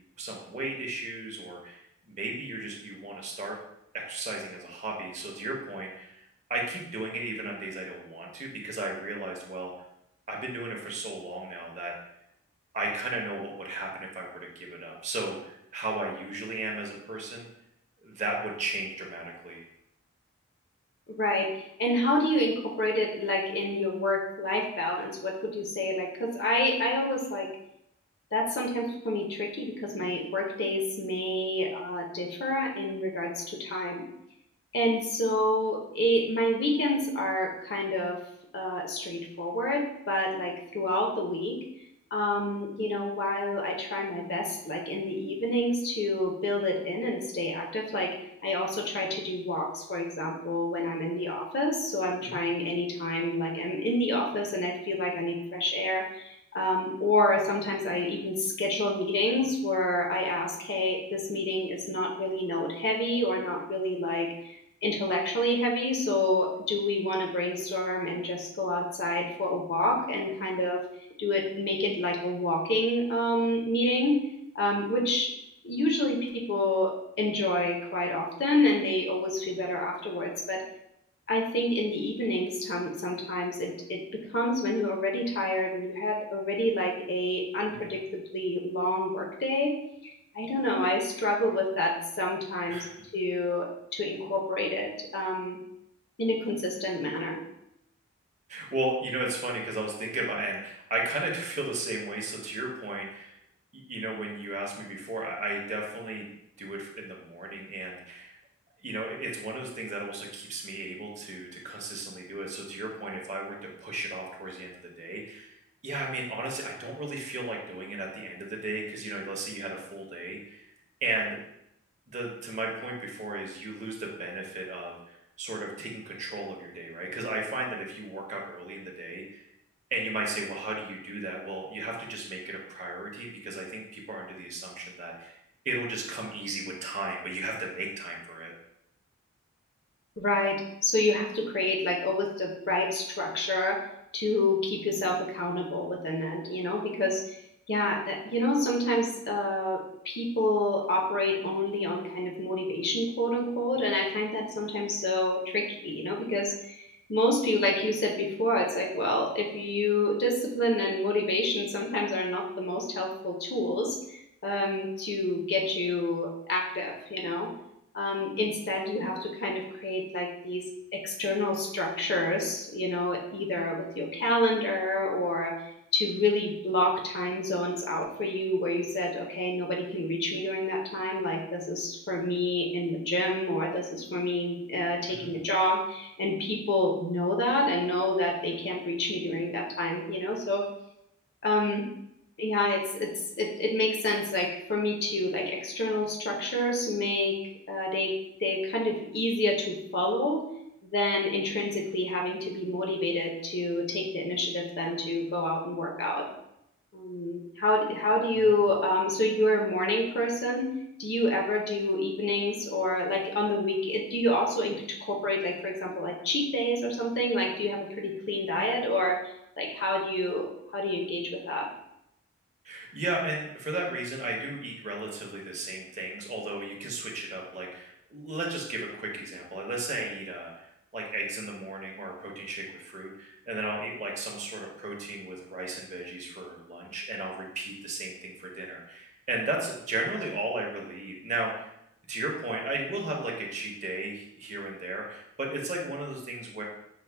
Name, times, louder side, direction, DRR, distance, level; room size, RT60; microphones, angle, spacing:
voice 1, 0.2-3.6 3.9-9.7 10.3-11.9 12.7-17.5 18.0-19.6 52.2-52.4 87.7-87.9 92.7-92.9 98.5-103.3 103.7-106.3 106.6-108.4 108.8-120.7 121.0-121.4 122.1-129.5 129.9-135.4 135.6-138.5 185.1-185.3 208.3-208.5 222.6-241.7 242.1-246.6, right 2 dB, 35° right, 0 dB, 0.7 m, -35 dB
voice 2, 21.1-27.5 28.3-34.1 34.7-38.2 38.5-41.6 42.1-48.2 48.4-70.8 71.2-74.2 74.5-75.3 75.6-80.6 81.3-89.7 90.0-92.8 93.1-95.6 96.2-97.4 140.2-143.8 144.1-147.4 147.7-164.0 164.4-167.5 167.9-170.6 170.9-190.7 191.4-191.8 192.4-193.1 193.4-197.4 197.7-198.1 198.4-200.4 200.9-206.3 206.9-210.7 211.0-221.7, left 1 dB, 55° left, 1 dB, 0.7 m, -28 dB
5.7 x 2.1 x 3.3 m, 0.80 s
head